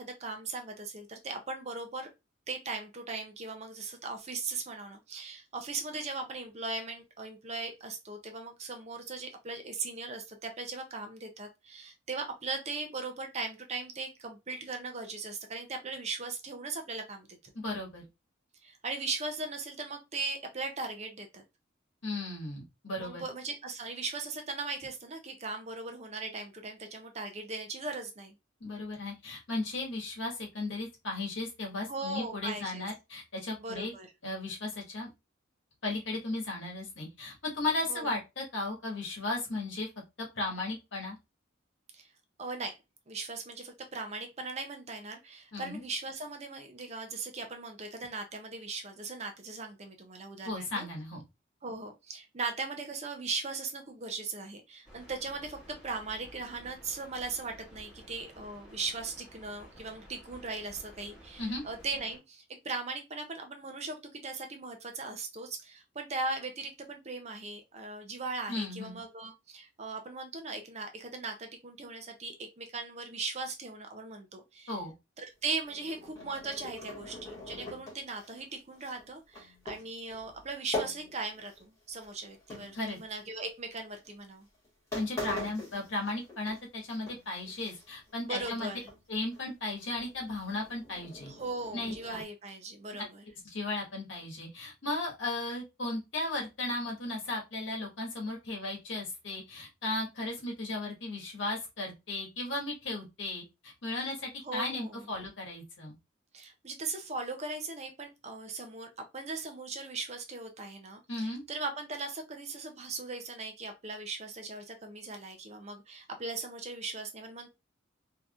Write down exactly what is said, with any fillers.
एखादं काम सांगत असेल, तर ते आपण बरोबर ते टाईम टू टाईम किंवा मग जसं ऑफिसचंच म्हणावं ना, ऑफिसमध्ये जेव्हा आपण एम्प्लॉयमेंट एम्प्लॉयी असतो, तेव्हा मग समोरचं जे आपलं सीनियर असतं, ते आपल्याला जेव्हा काम देतात, तेव्हा आपल्याला ते बरोबर टाईम टू टाईम ते कंप्लीट करणं गरजेचं असतं. कारण ते आपल्याला विश्वास ठेवूनच आपल्याला काम देतात बरोबर. आणि विश्वास जर नसेल, तर मग ते आपल्याला टार्गेट देतात. हं, मग बरोबर. ब म्हणजे असं आणि विश्वास असेल त्यांना माहिती असतं ना, की काम बरोबर होणार आहे टाईम टू टाईम त्याच्यामुळे टार्गेट देण्याची गरज नाही. बरोबर आहे. म्हणजे विश्वास एकंदरीत पाहिजेच तेव्हाच हो, तुम्ही पुढे जाणार. पाहिजेच. त्याच्यापुढे बरोबर. अ, विश्वासाच्या पलीकडे तुम्ही जाणारच नाही. मग तुम्हाला असं हो. वाटतं का हो, का विश्वास म्हणजे फक्त प्रामाणिकपणा? अ, नाही. विश्वास म्हणजे फक्त प्रामाणिकपणा नाही म्हणता येणार. कारण हं. विश्वासामध्ये माहिती आहे का, जसं की आपण म्हणतो एखाद्या नात्यामध्ये विश्वास, जसं नात्याचं सांगते मी तुम्हाला हो, उदाहरण. सांगा ना. हो. हो, हो. नात्यामध्ये कसं विश्वास असणं खूप गरजेचं आहे आणि त्याच्यामध्ये फक्त प्रामाणिक राहणंच मला असं वाटत नाही, की ते अ, विश्वास टिकणं किंवा मग टिकून राहील असं काही हं, अ, ते नाही. एक प्रामाणिकपणा पण आपण म्हणू शकतो, की त्यासाठी महत्त्वाचा असतोच. पण त्या व्यतिरिक्त पण प्रेम आहे, अ, जिव्हाळा आहे हं, किंवा हं. मग अ, आपण म्हणतो ना, एक ना एखादं नातं टिकवून ठेवण्यासाठी एकमेकांवर विश्वास ठेवणं आपण म्हणतो. हो. तर ते म्हणजे हे खूप महत्त्वाच्या आहेत या गोष्टी. जेणेकरून ते नातंही टिकून राहतं आणि अ, आपला विश्वासही कायम राहतो समोरच्या व्यक्तीवरती खरंच. म्हणा किंवा एकमेकांवरती म्हणा. म्हणजे प्राण्या अ, प्रामाणिकपणा तर त्याच्यामध्ये पाहिजेच, पण त्याच्यामध्ये बरोबर. प्रेम पण पाहिजे आणि त्या भावना पण पाहिजे, हो, नाही का? जिव्हाळाही पाहिजे. बरोबर. नक्कीच, जिव्हाळा पण पाहिजे. मग अ, कोणत्या वर्तनामधून असं आपल्याला लोकांसमोर ठेवायचे असते का खरंच मी तुझ्यावरती विश्वास करते किंवा मी ठेवते, मिळवण्यासाठी हो, काय नेमकं हो. फॉलो करायचं? म्हणजे तसं फॉलो करायचं नाही, पण अ, समोर आपण जर समोरच्यावर विश्वास ठेवत आहे ना, हं, तर मग आपण त्याला असं कधीच असं भासू द्यायचं नाही, की आपला विश्वास त्याच्यावरचा कमी झाला आहे किंवा मग आपल्याला समोरच्यावर विश्वास नाही. पण मग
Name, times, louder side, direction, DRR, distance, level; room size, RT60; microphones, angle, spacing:
voice 1, 0.0-2.1 2.5-17.5 18.6-21.4 23.0-28.3 31.9-32.9 33.6-34.1 37.9-38.1 41.9-42.1 42.4-42.8 43.1-50.8 51.6-74.7 75.2-84.5 88.2-88.9 91.3-93.2 104.4-105.1 106.3-117.5, right 3 dB, 30° right, 5 dB, 0.5 m, -39 dB
voice 2, 17.5-18.0 22.0-23.2 28.6-33.9 34.2-35.1 35.8-39.9 40.2-41.2 45.5-45.8 50.4-51.2 61.4-61.6 68.5-69.0 74.7-74.9 82.7-83.0 84.9-88.7 89.1-91.3 91.7-92.2 93.0-93.1 93.4-105.9 111.1-111.4, left 2 dB, 65° left, -1 dB, 1.4 m, -36 dB
sound 1, 54.8-62.2, equal, 5° right, 1.2 m, -53 dB
sound 2, 75.5-81.6 81.9-83.4 84.0-84.2 84.6-84.7 84.9-86.6 86.9-88.1 88.4-89.0 89.3-89.4 89.8-92.2, left 2 dB, 15° left, 1.6 m, -43 dB
3.6 x 2.8 x 2.4 m, 0.24 s
head